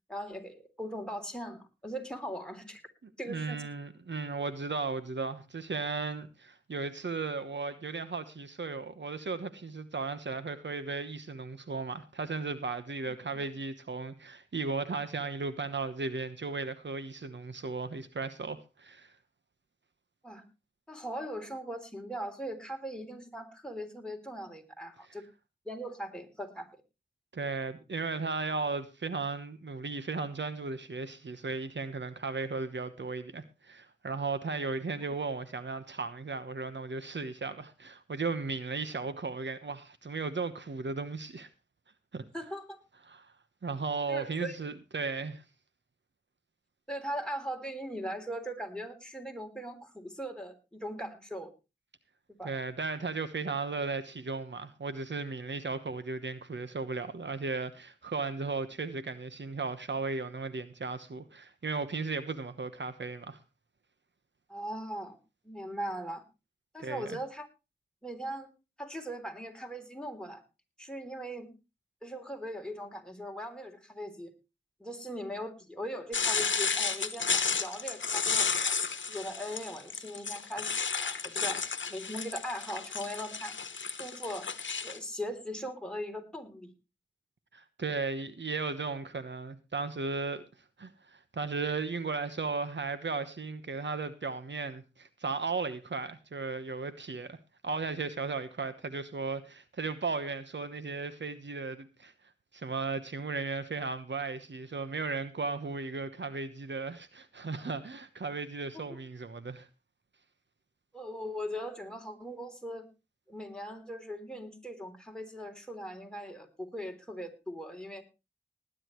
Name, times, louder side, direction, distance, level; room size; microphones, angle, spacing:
voice 1, 0.1-2.8 3.2-3.6 13.1-13.5 20.2-20.4 20.9-25.2 25.7-26.7 42.3-42.8 44.1-44.6 46.9-51.5 52.4-52.5 64.5-65.2 65.4-66.2 66.7-67.5 68.0-68.5 68.8-70.4 70.8-71.5 72.0-74.3 74.8-78.7 79.1-83.6 84.0-84.5 84.8-86.7 108.7-109.0 110.9-112.9 113.3-118.0, equal, 5° left, 3.4 m, -40 dB
voice 2, 3.3-19.2 27.3-41.5 42.1-42.2 43.0-43.3 43.6-45.4 52.4-63.4 66.8-67.2 87.5-90.4 90.8-97.4 97.6-102.1 102.5-109.7, right 4 dB, 75° right, 1.1 m, -36 dB
sound 1, 76.1-85.0, left 5 dB, 90° left, 1.0 m, -32 dB
19.5 x 10.0 x 3.1 m
cardioid pair, 45°, 19 cm